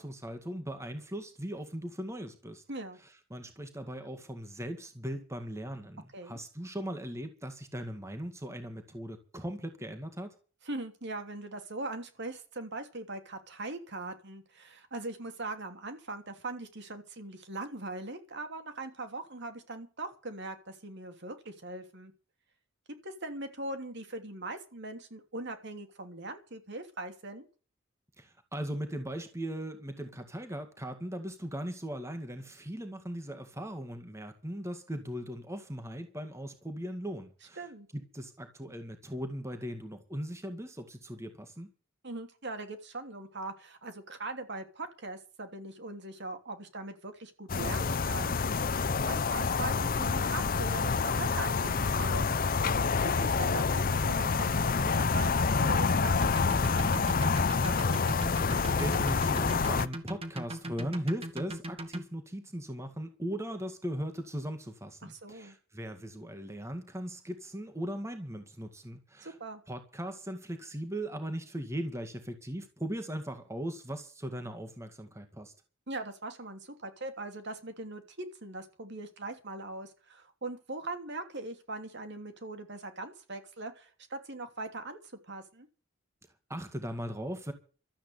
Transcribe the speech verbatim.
Erwartungshaltung beeinflusst, wie offen du für Neues bist. Ja. Man spricht dabei auch vom Selbstbild beim Lernen. Okay. Hast du schon mal erlebt, dass sich deine Meinung zu einer Methode komplett geändert hat? Hm, ja, wenn du das so ansprichst, zum Beispiel bei Karteikarten. Also ich muss sagen, am Anfang, da fand ich die schon ziemlich langweilig, aber nach ein paar Wochen habe ich dann doch gemerkt, dass sie mir wirklich helfen. Gibt es denn Methoden, die für die meisten Menschen unabhängig vom Lerntyp hilfreich sind? Also mit dem Beispiel mit dem Karteikarten, da bist du gar nicht so alleine, denn viele machen diese Erfahrung und merken, dass Geduld und Offenheit beim Ausprobieren lohnen. Stimmt. Gibt es aktuell Methoden, bei denen du noch unsicher bist, ob sie zu dir passen? Mhm. Ja, da gibt's schon so ein paar. Also gerade bei Podcasts, da bin ich unsicher, ob ich damit wirklich gut lernen kann. Manchmal weiß ich nicht, wie abhören oder vergleichen. Beim Podcast hören hilft es, aktiv Notizen zu machen oder das Gehörte Ach zusammenzufassen. so, Wer visuell lernt, kann Skizzen oder Mindmaps nutzen. super. Podcasts sind flexibel, aber nicht für jeden gleich effektiv. Probier es einfach aus, was zu deiner Aufmerksamkeit passt. Ja, das war schon mal ein super Tipp. Also das mit den Notizen, das probiere ich gleich mal aus. Und woran merke ich, wann ich eine Methode besser ganz wechsle, statt sie noch weiter anzupassen? Achte da mal drauf, wenn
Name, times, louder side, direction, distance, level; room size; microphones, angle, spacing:
voice 1, 0.0-2.6 3.3-10.4 28.2-37.7 37.9-41.7 58.6-69.4 69.7-75.5 86.5-87.5, equal, 15° right, 2.1 m, -39 dB
voice 2, 2.7-3.0 6.1-6.4 10.6-22.1 23.0-27.5 37.6-37.9 42.0-48.4 49.0-52.3 53.2-58.0 65.0-65.5 69.2-69.6 75.9-85.0 85.3-85.7, right 2 dB, 60° right, 3.0 m, -41 dB
sound 1, 47.5-59.9, left 4 dB, 45° left, 0.7 m, -28 dB
sound 2, 56.1-62.0, right 1 dB, 30° right, 2.0 m, -39 dB
13.5 x 8.7 x 8.7 m
head